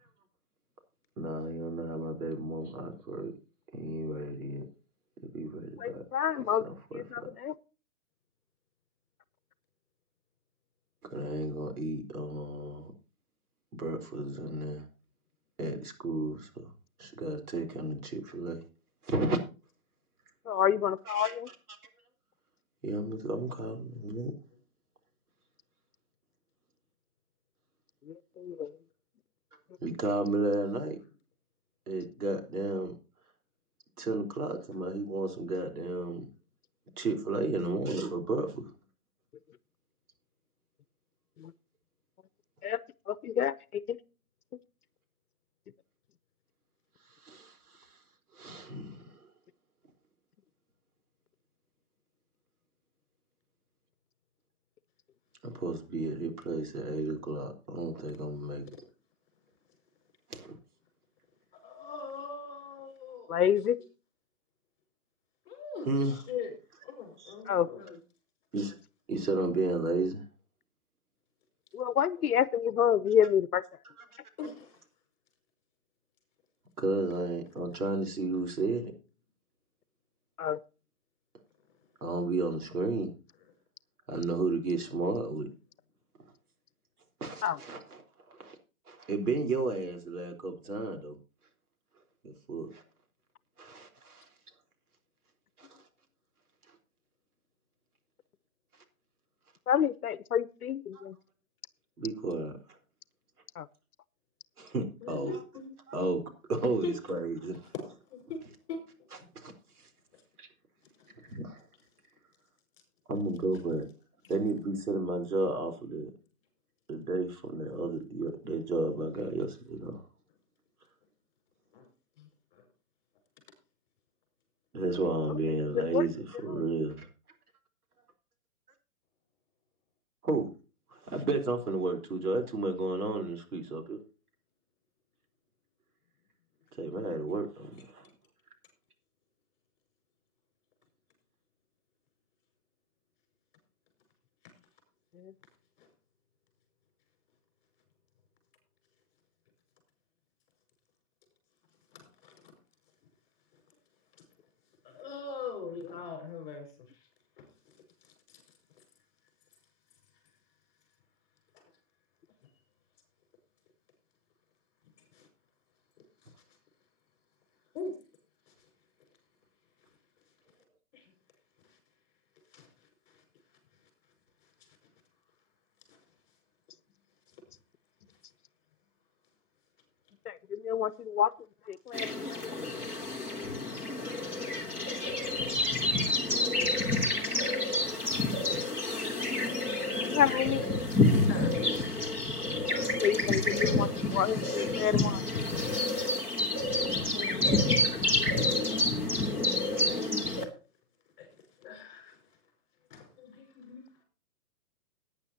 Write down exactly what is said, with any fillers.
Nah, you don't know how my baby mom operate. He ain't ready yet. He'll be ready Take about time, most seven forty-five. Cause I ain't gonna eat um breakfast in there at school, so she gotta take him to Chick-fil-A. So are you gonna call him? Yeah, I'm, I'm calling him. He called me last night at goddamn ten o'clock. Somebody he wants some goddamn Chick-fil-A in the morning for breakfast. I'm supposed to be at this place at eight o'clock. I don't think I'm gonna make it. Lazy? Hmm? Oh. You, you said I'm being lazy? Well, why you keep asking me hungry? You hear me the first time. Cause I ain't, I'm trying to see who said it. Uh, I don't be on the screen. I know who to get smart with. Oh. It been your ass the last couple times though. The fuck. I need to think before you speak. Be quiet. Oh. oh. Oh. Oh, it's crazy. I'm gonna go back. They need to be sending my job off of the, the day from that other that job I got yesterday though. That's why I'm being lazy for real. Who? I bet I'm finna work too, Joe. There's too much going on in the streets up here. Take my head to work. Oh, Lord, have mercy. I want you to walk with the class. How many? Please, want you to walk with the class one.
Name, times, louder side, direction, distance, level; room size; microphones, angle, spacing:
voice 1, 1.2-3.3 3.7-4.6 5.3-6.0 6.6-7.0 11.1-12.9 13.7-14.9 15.6-16.7 17.0-18.6 19.0-19.4 21.1-21.3 22.8-24.3 29.8-31.0 31.9-32.9 34.0-36.3 37.0-38.6 47.2-47.9 48.3-49.2 55.4-58.6 60.3-60.6 65.9-66.2 68.5-68.8 69.1-70.2 76.8-78.9 82.0-83.1 84.1-85.5 87.2-88.0 88.3-88.6 88.9-91.2 92.2-92.8 93.6-94.3 95.6-95.8 100.9-101.1 102.0-102.5 104.6-105.4 105.9-106.2 106.5-107.5 109.4-109.5 109.8-109.9 110.4-110.5 111.2-111.6 113.1-113.9 114.3-116.1 116.9-120.0 124.7-127.1 130.2-130.5 130.9-134.0 136.7-138.1 193.6-193.7 194.1-194.2, right 2 dB, 75° right, 4.1 m, -33 dB
voice 2, 5.8-6.6 6.9-7.5 20.5-21.5 28.1-28.7 41.4-41.5 42.6-42.8 43.1-44.0 63.3-63.8 67.5-67.7 71.7-73.6 80.4-80.6 87.4-87.6 99.7-101.2 103.6-103.7 125.7-126.1 145.2-145.3 180.3-181.3 181.7-182.5 190.1-190.7 193.0-195.2, left 9 dB, 80° left, 0.9 m, -29 dB
voice 3, 61.5-63.4 65.5-66.5 66.8-68.0 74.4-74.8 105.0-105.7 106.8-106.9 107.7-108.4 108.7-108.8 110.1-110.2 110.9-111.1 114.2-114.3 121.7-121.9 122.2-122.6 144.4-144.5 145.8-145.9 151.9-152.5 153.5-153.6 154.1-154.2 154.8-157.1 157.4-158.8 161.5-161.7 162.4-162.5 165.1-165.3 166.2-166.6 167.7-168.0 168.5-168.7 170.9-171.2 171.6-171.8 172.5-173.2 173.5-173.9 174.4-174.8 175.9-176.1 177.3-177.4 178.1-178.2 187.8-187.9 189.8-190.2 191.3-191.6 194.8-195.1 197.1-198.1 201.2-202.4 202.9-204.0, left 5 dB, 30° left, 5.3 m, -44 dB
Kwade Hoek songbirds and others, 181.9-200.5, left 2 dB, 5° right, 1.2 m, -29 dB
17.5 x 10.0 x 2.8 m
hypercardioid pair, 170°, 45 cm